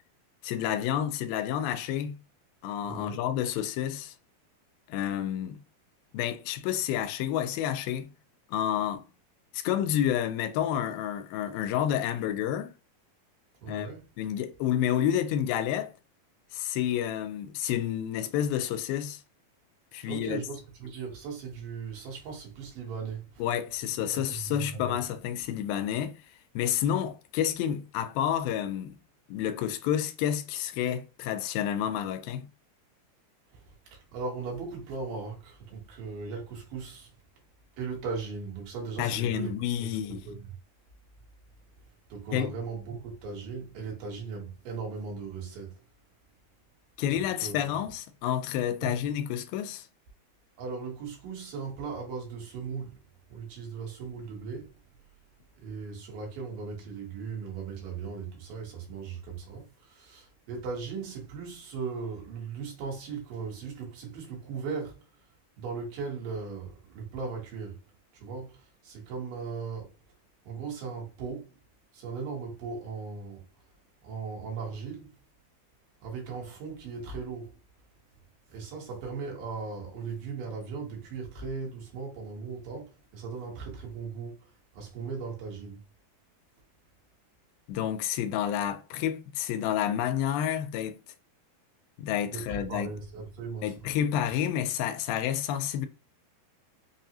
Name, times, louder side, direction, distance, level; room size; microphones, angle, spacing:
voice 1, 0.4-2.1 2.6-4.1 4.9-5.6 6.1-8.1 8.5-9.0 9.5-12.7 13.7-13.9 14.2-15.9 16.5-19.2 19.9-20.4 23.4-26.2 26.6-29.0 29.3-32.5 39.0-40.3 42.3-42.5 47.0-49.9 87.7-91.0 92.0-92.9 93.6-95.9, left 10 dB, 90° left, 2.3 m, -29 dB
voice 2, 2.8-3.2 13.6-14.0 20.0-23.4 24.1-25.0 33.5-37.1 37.8-40.6 42.1-45.8 47.1-47.8 48.8-48.9 50.6-53.0 53.3-54.7 55.6-65.1 65.6-67.8 68.1-69.9 70.4-71.6 71.9-73.5 74.0-75.1 76.0-77.6 78.5-85.8 92.3-93.8, right 5 dB, 75° right, 2.7 m, -38 dB
5.9 x 2.0 x 2.7 m
omnidirectional pair, 4.1 m